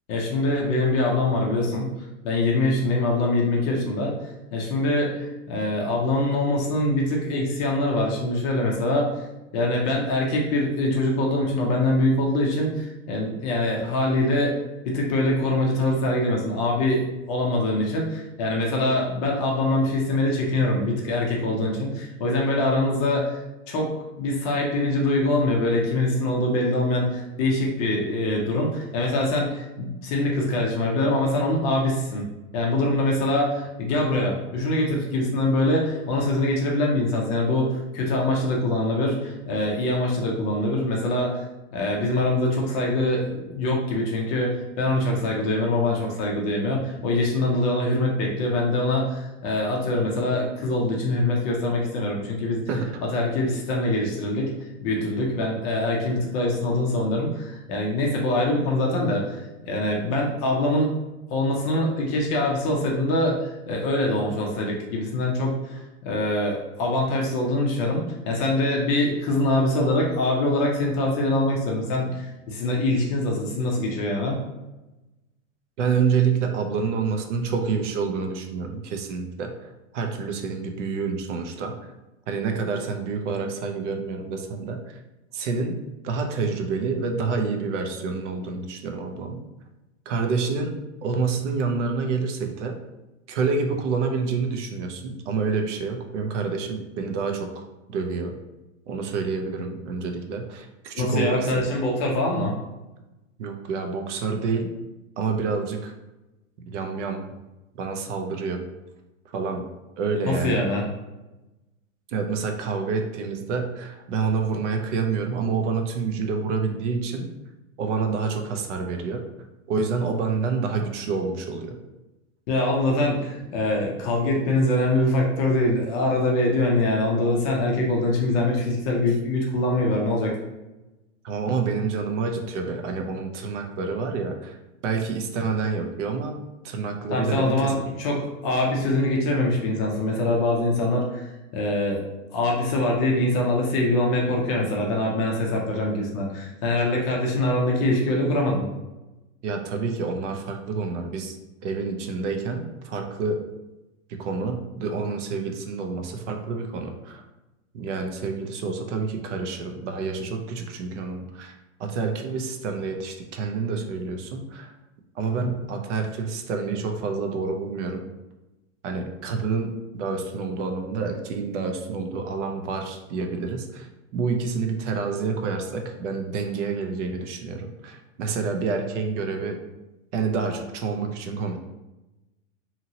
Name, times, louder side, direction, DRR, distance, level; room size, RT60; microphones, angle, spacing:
voice 1, 0.1-1.9 2.2-4.1 4.5-9.2 9.5-14.6 14.9-32.2 32.5-41.4 41.7-52.6 53.1-60.9 61.3-74.4 100.9-102.5 110.2-110.9 122.5-130.4 137.1-142.0 142.3-148.6, left 1 dB, 30° left, -1 dB, 0.4 m, -24 dB
voice 2, 75.8-81.8 82.3-85.0 85.3-89.4 90.1-92.8 93.3-98.4 98.9-101.5 103.4-104.7 105.2-105.9 106.7-107.3 107.8-108.6 109.3-109.6 110.0-110.7 112.1-117.3 117.8-119.2 119.7-121.8 131.2-134.6 134.8-136.4 136.6-137.7 149.4-151.4 151.6-153.4 154.2-157.2 157.7-161.5 161.8-164.7 165.2-168.1 168.8-179.6 180.1-181.6, right 5 dB, 65° right, 4 dB, 0.6 m, -28 dB
2.8 x 2.7 x 2.7 m, 1.0 s
hypercardioid pair, 135°, 40 cm